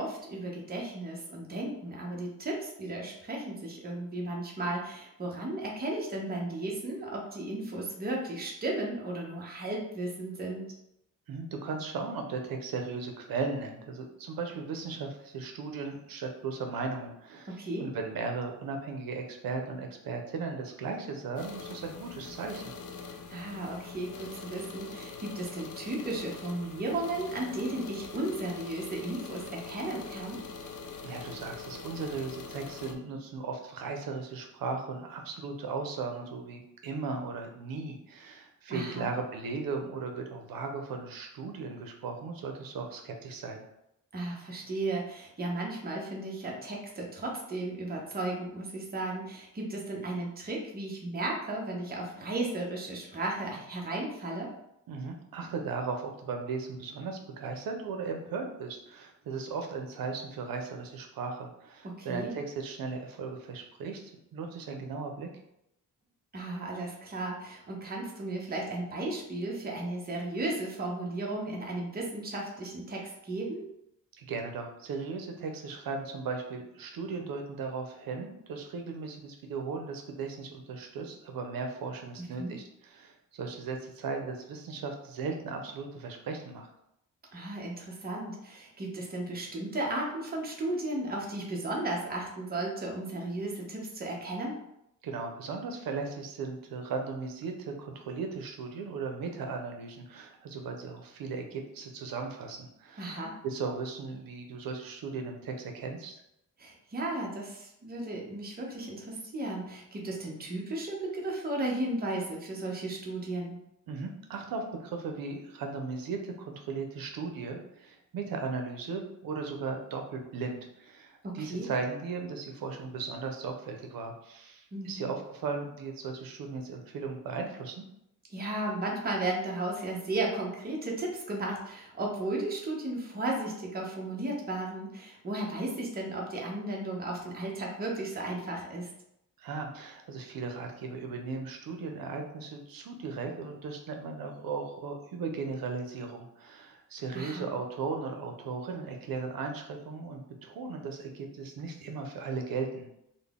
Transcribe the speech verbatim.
oft über Gedächtnis und Denken, aber die Tipps widersprechen sich irgendwie manchmal. Woran erkenne ich denn beim Lesen, ob die Infos wirklich stimmen oder nur Halbwissen sind? Mhm, Du kannst schauen, ob der Text seriöse Quellen nennt, also zum Beispiel wissenschaftliche Studien statt bloßer Meinungen. Und Okay. wenn mehrere unabhängige Experten und Expertinnen das Gleiche sagen, ist das ein gutes Zeichen. Ah, okay, gut zu wissen. Gibt es denn typische Formulierungen, an denen ich unseriöse Infos erkennen kann? Ja, du sagst es, unseriöse Texte nutzen oft reißerische Sprache und absolute Aussagen, so wie immer oder nie. Fehlen klare Aha. Belege oder wird auch vage von Studien gesprochen, solltest du auch skeptisch sein. Ah, verstehe. Ja, manchmal finde ich ja Texte trotzdem überzeugend, muss ich sagen. Gibt es denn einen Trick, wie ich merke, wenn ich auf reißerische Sprache hereinfalle? Mhm. Achte darauf, ob du beim Lesen besonders begeistert oder empört bist. Das ist oft ein Zeichen für reißerische Sprache. Wenn ein Okay. Text jetzt schnelle Erfolge verspricht, lohnt sich ein genauer Blick. Ah, alles klar. Und kannst du mir vielleicht ein Beispiel für eine seriöse Formulierung in einem wissenschaftlichen Text geben? Gerne doch. Seriöse Texte schreiben zum Beispiel, Studien deuten darauf hin, dass regelmäßiges Wiederholen das Gedächtnis unterstützt, aber mehr Forschung ist Mhm. nötig. Solche Sätze zeigen, dass Wissenschaft selten absolute Versprechen macht. Ah, interessant. Gibt es denn bestimmte Arten von Studien, auf die ich besonders achten sollte, um seriöse Tipps zu erkennen? Genau, besonders verlässlich sind äh, randomisierte, kontrollierte Studien oder Meta-Analysen, also weil sie auch viele Ergebnisse zusammenfassen. Aha. Willst du auch wissen, wie du solche Studien im Text erkennst? Ja, das würde mich wirklich interessieren. Gibt es denn typische Begriffe oder Hinweise für solche Studien? Mhm. Achte auf Begriffe wie randomisierte, kontrollierte Studie, Meta-Analyse oder sogar doppelblind. Diese Okay. zeigen dir, dass die Forschung besonders sorgfältig war. Ist dir Mhm. aufgefallen, wie jetzt solche Studien jetzt Empfehlungen beeinflussen? Ja, manchmal werden daraus ja sehr konkrete Tipps gemacht, obwohl die Studien vorsichtiger formuliert waren. Woher weiß ich denn, ob die Anwendung auf den Alltag wirklich so einfach ist? Ah, also viele Ratgeber übernehmen Studienereignisse zu direkt und das nennt man auch, auch äh, Übergeneralisierung. Seriöse Aha. Autoren und Autorinnen erklären Einschränkungen und betonen, dass Ergebnisse nicht immer für alle gelten.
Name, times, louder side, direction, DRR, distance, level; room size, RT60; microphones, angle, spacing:
voice 1, 0.0-10.6 17.5-17.9 23.3-30.4 38.7-39.1 44.1-54.5 61.8-62.3 66.3-73.6 82.4-82.5 87.3-94.6 103.0-103.3 106.6-113.6 121.2-121.7 124.7-125.1 128.3-138.9 147.1-147.5, right 2 dB, 30° right, -2 dB, 0.7 m, -35 dB
voice 2, 11.3-22.7 31.0-43.6 54.9-65.3 74.2-86.7 95.0-106.2 113.9-127.8 139.4-152.9, right 4 dB, 85° right, 3 dB, 0.5 m, -37 dB
sound 1, 21.4-32.9, left 4 dB, 65° left, 0.5 m, -43 dB
3.7 x 2.0 x 3.5 m, 0.81 s
wide cardioid pair, 160°, 34 cm